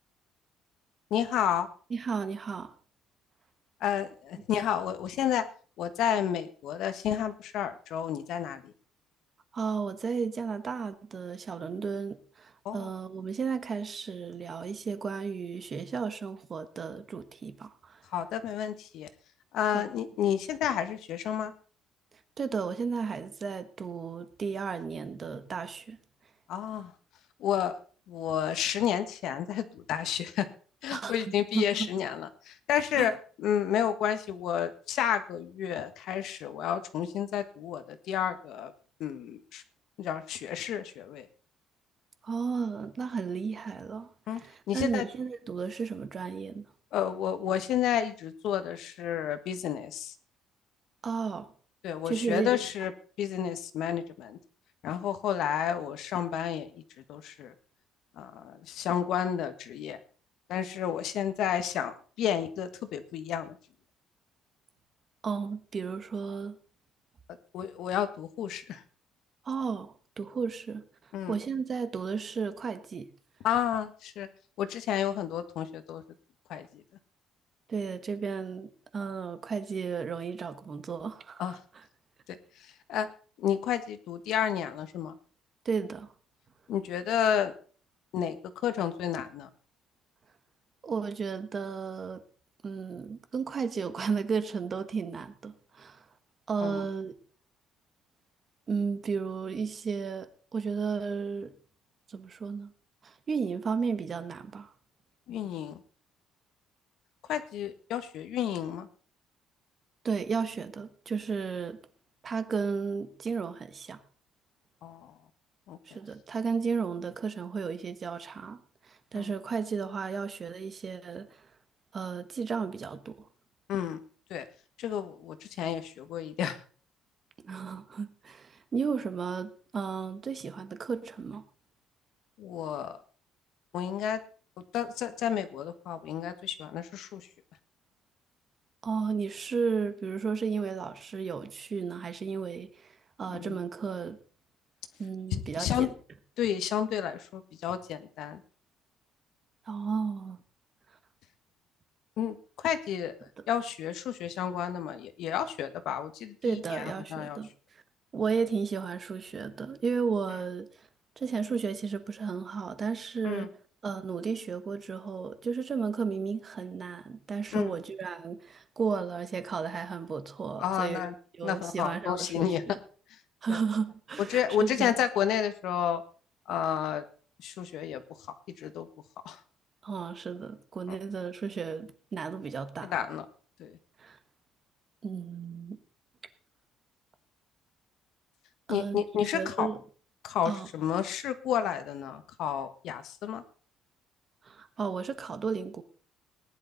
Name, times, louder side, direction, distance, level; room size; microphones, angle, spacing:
voice 1, 1.1-1.7 3.8-5.4 5.8-8.6 12.6-12.9 18.1-19.1 19.5-21.5 26.5-26.9 27.4-27.7 28.1-30.5 30.8-33.1 33.4-38.7 39.0-39.6 40.0-41.3 44.3-44.4 44.7-45.0 46.9-50.1 51.8-52.9 53.2-54.4 54.8-56.7 57.1-57.5 58.2-60.0 60.5-63.5 67.5-68.8 71.1-71.4 73.4-74.3 74.6-76.0 76.5-76.8 81.4-81.5 82.3-82.4 82.9-83.1 83.4-85.1 86.7-87.5 88.1-88.4 88.6-89.5 96.6-96.8 105.3-105.8 107.3-108.9 114.8-115.1 115.7-115.8 119.1-119.3 123.7-124.0 124.3-124.4 124.8-126.6 132.4-133.0 133.7-134.2 134.7-137.2 143.3-143.6 145.3-145.9 146.4-148.4 152.2-152.4 152.6-153.1 153.5-157.4 163.2-163.5 167.5-167.7 170.6-171.1 171.4-172.6 173.5-173.6 174.3-176.0 176.5-177.0 177.4-178.0 178.6-178.9 179.2-179.4 182.8-183.2 183.6-183.8 188.7-189.7 190.2-193.4, left 9 dB, 60° left, 1.4 m, -31 dB
voice 2, 1.9-2.7 9.5-18.0 19.7-19.9 22.4-26.0 30.9-31.9 33.0-33.2 42.2-46.7 51.0-51.5 52.1-52.6 65.2-66.6 69.4-70.8 71.3-73.1 77.7-81.8 85.6-86.1 90.8-92.2 92.6-96.0 96.5-97.1 98.7-100.3 100.5-101.5 102.1-102.7 103.0-104.7 110.0-111.8 112.2-114.0 115.9-121.4 121.9-123.3 127.4-131.4 138.8-142.9 143.2-144.2 145.0-145.9 149.7-150.4 153.4-153.5 156.4-157.5 158.1-160.9 161.2-163.5 163.8-172.5 173.4-174.9 179.8-182.9 184.0-184.2 185.0-185.8 188.7-189.0 189.3-189.8 190.4-190.7 194.4-195.8, right 5 dB, 25° right, 1.2 m, -33 dB
19.0 x 10.5 x 4.1 m
cardioid pair, 180°, 0 cm